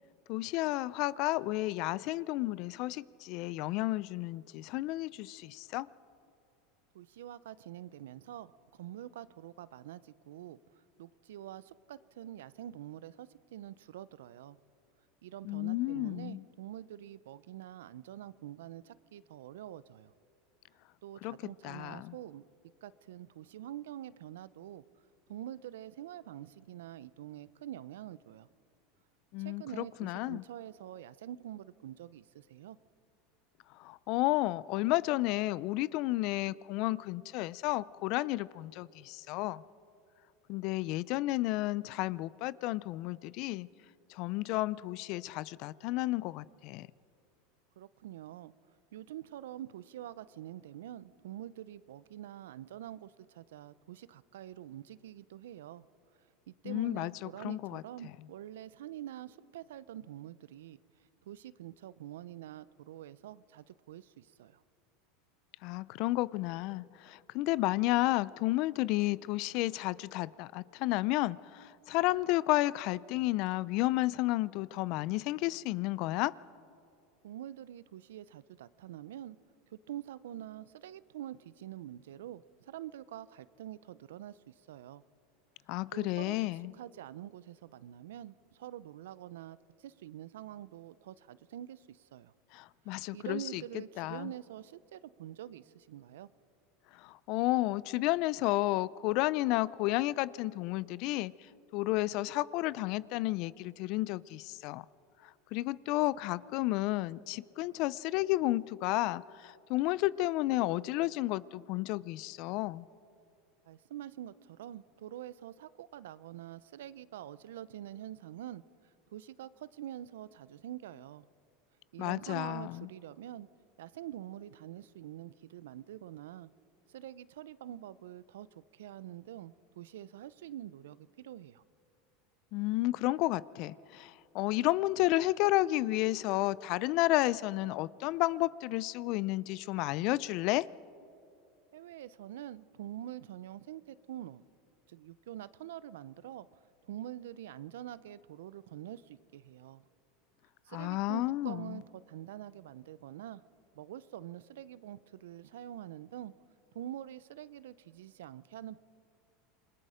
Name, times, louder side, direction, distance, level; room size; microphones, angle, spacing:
voice 1, 0.3-5.9 15.4-16.4 21.2-21.4 21.6-22.1 29.3-30.4 33.8-39.6 40.5-43.7 44.1-46.9 56.6-57.8 65.6-76.3 85.7-86.7 92.5-93.6 94.0-94.3 96.9-101.3 101.7-104.8 105.2-112.9 122.0-122.9 132.5-140.7 150.7-151.8, left 18 dB, 60° left, 0.5 m, -32 dB
voice 2, 6.9-14.6 15.2-20.1 21.0-22.4 22.8-24.8 25.3-28.5 29.4-32.8 47.8-55.9 56.5-60.8 61.3-64.6 77.2-79.4 79.7-85.0 85.9-92.3 93.1-96.3 113.7-118.6 119.1-121.2 121.9-123.5 123.8-126.5 126.9-131.6 141.7-144.4 144.9-146.5 146.8-149.8 150.7-153.4 153.7-156.3 156.7-158.8, right 12 dB, 85° right, 0.6 m, -46 dB
28.0 x 21.0 x 5.0 m
supercardioid pair, 115°, 0 cm